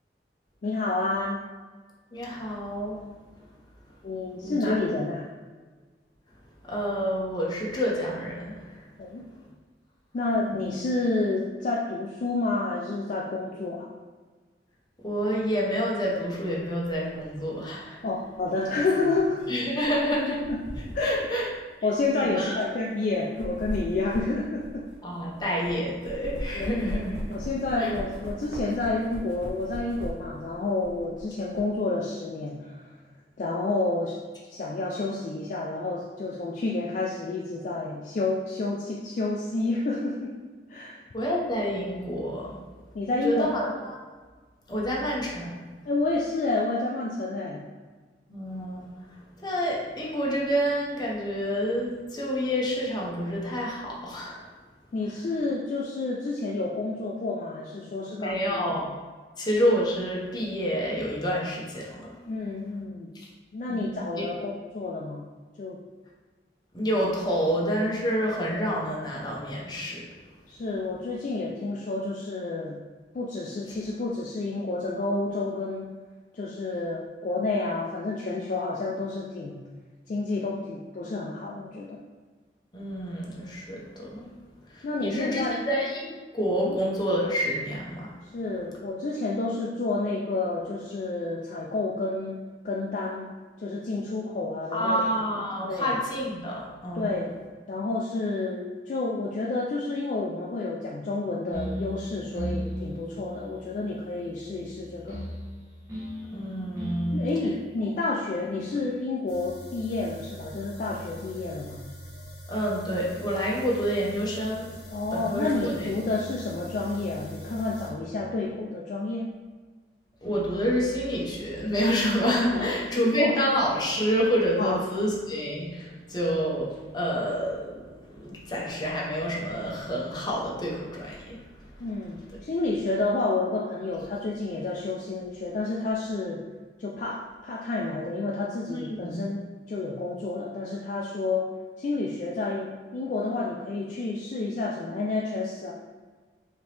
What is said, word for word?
你好啊，你好，你是哪里你最人啊？呃，我是浙江人，哦，那你是在读书吗？还是在工作啊？我也没有在读书，也没有在工作。哦，好的。我现在你呢？也是在待业，我跟你一样。啊，待业，对。对，我现在我我之前在英国，我在英国嘛，然后我之前工作了十年，然后想要休息一下，然后就从去年开始一直在休休息休息。我也在英国，你在英我觉得好，国哪里啊？我在曼城。哎，我也是哎，我也在曼城哎。嗯，在英国这边感觉就业市场不是太好。你是就是之前有工作过吗？还是说是刚没毕业？有，其实我是毕业有一段时间了。嗯嗯，那你嗯，找了你工作了吗？就有投，但是很少能拿到面试。是我最近也听说，就是不只是，其实不只是英国，整个欧洲跟就是国内啊，反正全球好像都是挺经济都挺不是很好，我觉得。嗯，是的。那你你是之前现在在英国工作了十年吗？是我之前都是做那个就是采购跟跟单，就是进出口啊，然后啊，跨对境的，嗯对，然后是就我觉得就是因为我们会有讲中文的优势，所以挺不错的。我觉得你可以试一试这个。诶，嗯，你你大学你是英国毕业了是吧？就是大学毕业了吗？嗯，对，我来英国读的研究生，本哦，科那你是国内读的是什么专业啊？你看看找一下对口的专业。我读的是心理学，没有什么，除非当老师或者做啊，咨询，就呃，暂时还没有什么很好的对口专业。嗯，心理学的话，我有个朋友，他最近也在修心理学，但是他是就怕怕 time 来的，因为他自己本身就有工作了。但是他说，心理学在英国的话，你可以去试一下什么 N H S 啊，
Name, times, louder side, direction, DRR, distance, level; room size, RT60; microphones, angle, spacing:
voice 1, 0.6-1.4 4.0-5.3 9.0-9.3 10.1-13.9 18.0-19.5 19.8-20.6 20.9-21.2 21.8-24.9 26.5-26.8 27.3-32.9 33.4-34.2 34.5-40.3 40.7-41.0 42.9-43.7 45.8-47.6 54.9-58.8 62.3-63.1 63.5-65.2 65.6-65.8 70.5-72.8 73.1-75.9 76.3-79.6 80.1-82.0 84.8-85.7 86.6-86.8 88.3-93.3 93.6-95.0 95.6-96.0 96.9-97.3 97.7-105.2 107.1-111.8 114.9-119.3 122.5-123.4 124.6-124.9 131.8-136.4 136.8-141.5 141.8-145.7, left 3 dB, 45° left, -2 dB, 0.3 m, -30 dB
voice 2, 2.1-3.0 4.4-4.8 6.7-8.8 10.4-10.7 15.0-18.0 19.5-20.4 21.0-21.4 22.1-22.6 25.0-27.4 27.8-27.9 41.1-42.5 43.2-44.0 44.7-45.5 48.3-48.9 49.4-54.5 58.2-58.8 59.4-62.1 63.6-64.3 66.7-70.0 82.7-84.3 84.7-88.1 94.7-97.1 106.3-107.2 112.5-114.7 115.1-115.7 120.2-127.7 128.1-131.4 138.7-139.2, equal, 25° left, -4 dB, 0.8 m, -28 dB
sound 1, 16.9-17.1 18.3-21.2 21.9-22.1 23.1-25.7 26.0-30.4 30.8-31.6, equal, 85° right, 1.0 m, -38 dB
sound 2, 101.5-109.0, equal, 20° right, 0.9 m, -37 dB
sound 3, 109.3-117.9, equal, 70° left, 1.1 m, -44 dB
4.3 x 2.9 x 3.2 m, 1.4 s
head